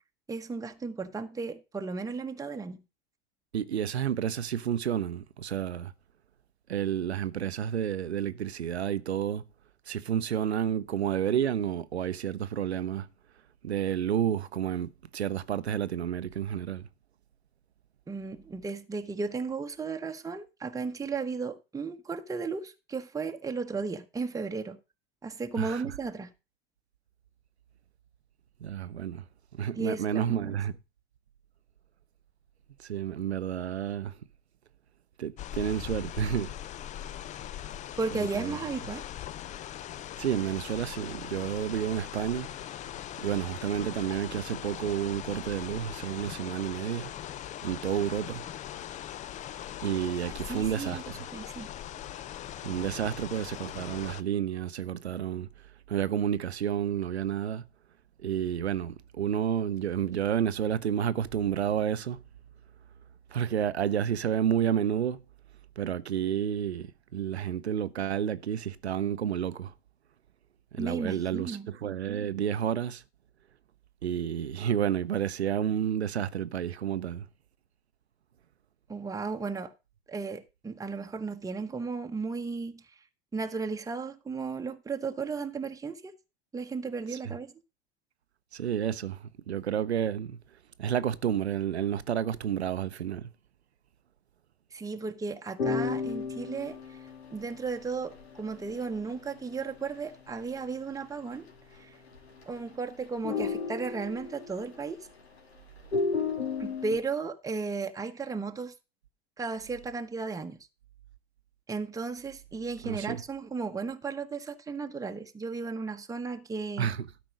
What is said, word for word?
Es un gasto importante por lo menos la mitad del año. Y, y esas empresas sí funcionan, o sea, el- las empresas de, de electricidad y todo, sí funcionan como deberían o, o hay ciertos problemas de luz, como en ciertas partes de Latinoamérica en general. Mm, Desde que yo tengo uso de razón, acá en Chile ha habido un corte de luz que fue el otro día, en febrero, hace como dos meses atrás. Ya, bueno, Y me- eso era menos una mal. cosa. Sí, en en verdad te- tienen suerte. Porque allá es más Porque habitual. sí, en Venezuela sí. Yo vivo en España y bueno, justamente también aquí hace poco hubo un corte de luz, hace una semana y media, en toda Europa. Y aquí fue Sí, un sí, una desastre. cosa parecida. Un desastre porque se cortaron las líneas, se cortaron, no había comunicación, no había nada. Y bueno, uno, yo, yo de Venezuela estoy más acostumbrado a eso, porque a- allá sí se ve muy a menudo, pero aquí la gente local de aquí sí estaban como locos. La, Me el- la luz imagino. se fue diez horas y, y bueno, y parecía un desastre el país como tal. Wow, bueno, eh, a lo mejor no tienen como muy naturalizados como los protocolos ante emergencias. La gente perdió la Sí, cabeza. sí, eso. Yo creo que es la costumbre, el, el no estar acostumbrados al final. Sí, porque acá en Chile, dentro de todo, como te digo, nunca que yo recuerde había habido un apagón, un corte como que afectara realmente a todo el país, pero eh, hay terremotos cada cierta cantidad de años. Entonces, y en Ah, general sí. somos como buenos para los desastres naturales. Yo vivo en una zona que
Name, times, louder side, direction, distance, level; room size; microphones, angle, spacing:
voice 1, 0.3-2.8 18.1-24.8 25.2-26.3 29.8-30.6 38.0-39.1 50.5-51.7 70.8-71.7 78.9-79.7 80.1-83.0 83.3-86.1 86.5-87.5 94.7-97.0 97.3-101.5 101.7-101.9 102.4-105.1 106.6-108.7 109.4-110.6 111.7-116.9, right 4 dB, 10° right, 1.0 m, -35 dB
voice 2, 3.5-5.9 6.7-9.4 9.9-13.1 13.6-16.9 25.6-25.8 28.6-29.2 29.5-30.7 32.8-34.2 35.2-36.5 38.1-38.6 40.2-42.5 43.2-47.1 47.6-48.4 49.8-51.0 52.6-55.5 55.9-57.7 58.2-62.2 63.3-65.2 65.8-69.7 70.7-73.0 74.0-77.3 87.3-87.4 88.5-90.4 90.8-93.3 112.8-113.2 116.8-117.1, right 9 dB, 85° right, 0.7 m, -30 dB
sound 1, 35.4-54.2, left 11 dB, 25° left, 0.4 m, -40 dB
sound 2, 95.6-100.6 100.9-101.0 101.3-101.7 102.1-102.7 103.1-105.4 105.8-107.0, left 4 dB, 80° left, 2.6 m, -34 dB
12.5 x 5.1 x 6.2 m
hypercardioid pair, 85°, 32 cm